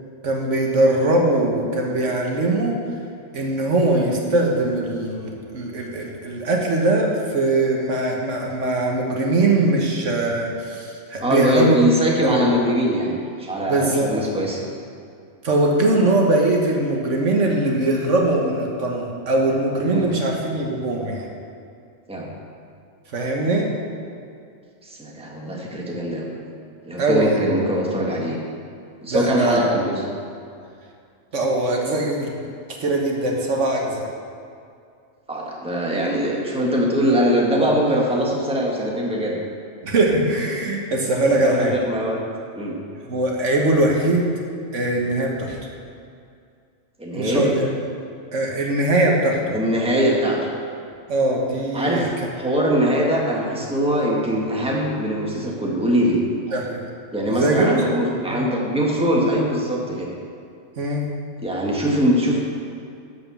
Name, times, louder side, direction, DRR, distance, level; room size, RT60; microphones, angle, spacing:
voice 1, 0.2-2.7 3.3-11.9 12.2-12.5 13.7-14.1 15.4-21.3 23.1-23.7 27.0-27.4 29.1-29.7 31.3-32.4 32.8-34.1 39.8-41.7 43.0-44.3 44.7-45.6 47.1-47.7 48.3-49.6 51.1-52.0 56.5-56.8 57.3-57.7 58.3-58.4 60.8-61.1, right 2 dB, 70° right, 0 dB, 1.5 m, -21 dB
voice 2, 11.2-14.6 19.9-20.1 22.1-22.3 24.8-26.3 26.9-28.4 29.0-30.0 35.3-39.4 41.2-42.2 42.5-42.8 47.0-47.5 49.5-50.5 51.7-52.1 52.4-56.2 57.1-60.1 61.4-62.4, equal, 5° right, -3 dB, 1.3 m, -22 dB
11.0 x 5.1 x 7.1 m, 2.4 s
omnidirectional pair, 1.3 m